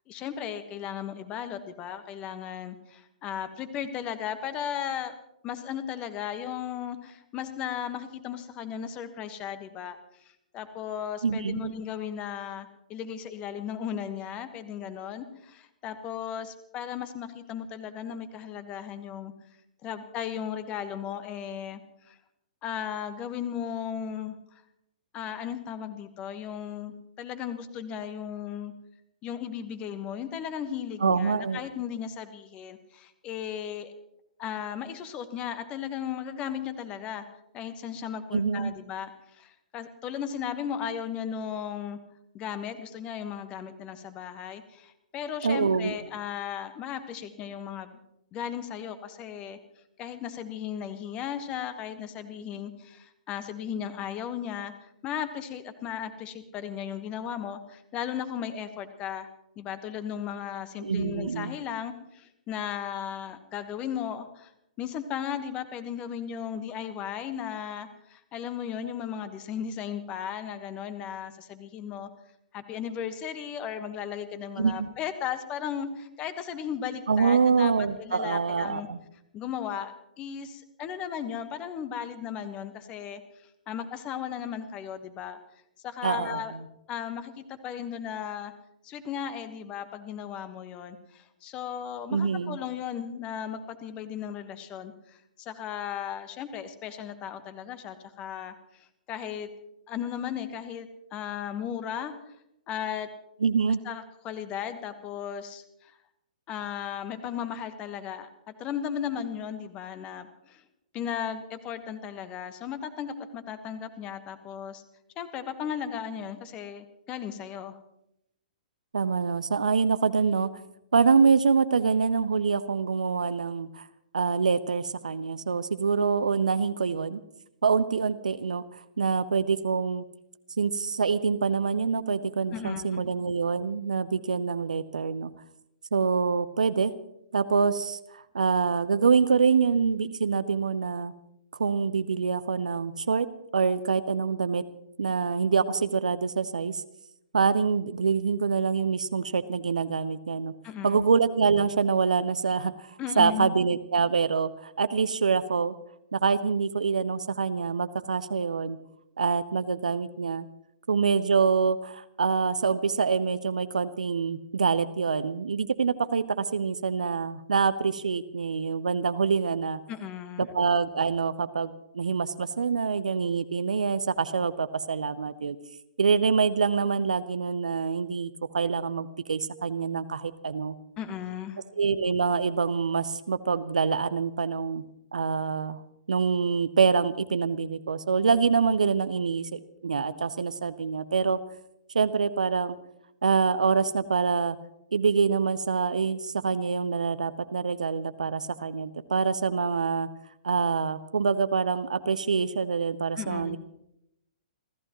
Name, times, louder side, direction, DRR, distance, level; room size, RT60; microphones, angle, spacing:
voice 1, 0.1-5.1 5.4-19.3 19.8-22.2 22.6-24.6 25.1-28.7 29.2-33.9 34.4-37.2 37.5-42.0 42.3-48.0 48.3-49.6 50.0-59.3 59.6-64.5 64.8-72.1 72.5-77.7 78.0-78.9 79.3-85.4 85.8-86.5 86.9-88.5 88.8-99.5 99.9-102.1 102.7-103.1 103.8-106.0 106.5-110.6 110.9-114.8 115.2-117.8 132.5-133.0 150.6-151.0 153.0-153.6 169.9-170.5 181.0-181.6 203.1-203.6, left 8 dB, 25° left, 11 dB, 1.3 m, -36 dB
voice 2, 11.2-11.7 31.0-31.6 38.3-38.7 45.4-45.9 60.8-61.5 74.6-74.9 77.1-79.0 86.0-86.6 92.1-92.6 103.4-103.8 118.9-120.5 120.9-123.8 124.1-127.2 127.6-128.6 129.0-130.0 130.6-135.3 135.9-136.9 137.3-141.1 141.6-143.3 143.5-144.6 145.0-146.8 147.3-150.5 150.8-152.7 153.2-155.7 156.1-158.8 159.2-160.4 160.9-169.8 170.4-175.6 176.0-180.7 181.8-184.8 185.1-185.8 186.1-191.4 191.9-192.8 193.2-194.6 194.9-200.1 200.4-203.6, right 5 dB, 65° right, 14 dB, 0.8 m, -25 dB
29.5 x 14.5 x 3.0 m, 0.80 s
figure-of-eight pair, 115°, 4 cm